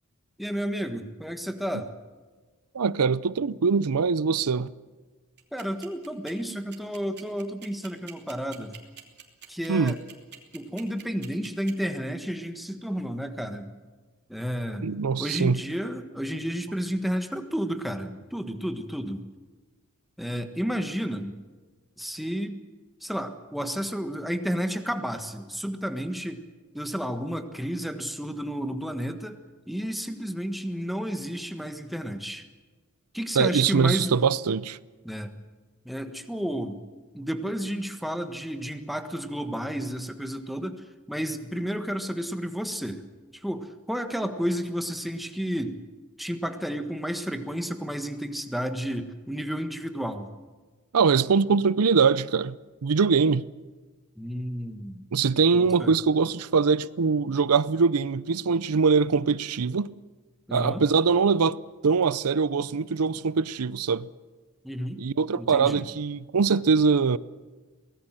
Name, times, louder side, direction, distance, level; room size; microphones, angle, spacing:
voice 1, 0.4-1.9 5.5-8.8 9.5-10.0 10.5-13.7 14.3-14.9 15.2-19.2 20.2-21.4 22.0-22.6 23.0-26.4 26.7-29.4 29.7-32.5 33.1-34.2 35.0-35.3 35.8-36.8 37.1-43.0 43.3-45.8 46.2-50.3 54.2-55.0 55.5-56.0 60.5-60.8 64.6-65.0 65.4-65.8, equal, ahead, 1.4 m, -31 dB
voice 2, 2.7-4.7 9.7-9.9 14.8-15.6 33.4-34.8 50.9-52.6 52.8-53.4 55.1-59.9 60.5-64.1 65.0-67.2, right 5 dB, 85° right, 0.6 m, -23 dB
sound 1, 5.4-11.7, right 9 dB, 50° right, 3.0 m, -45 dB
24.0 x 18.5 x 7.6 m
head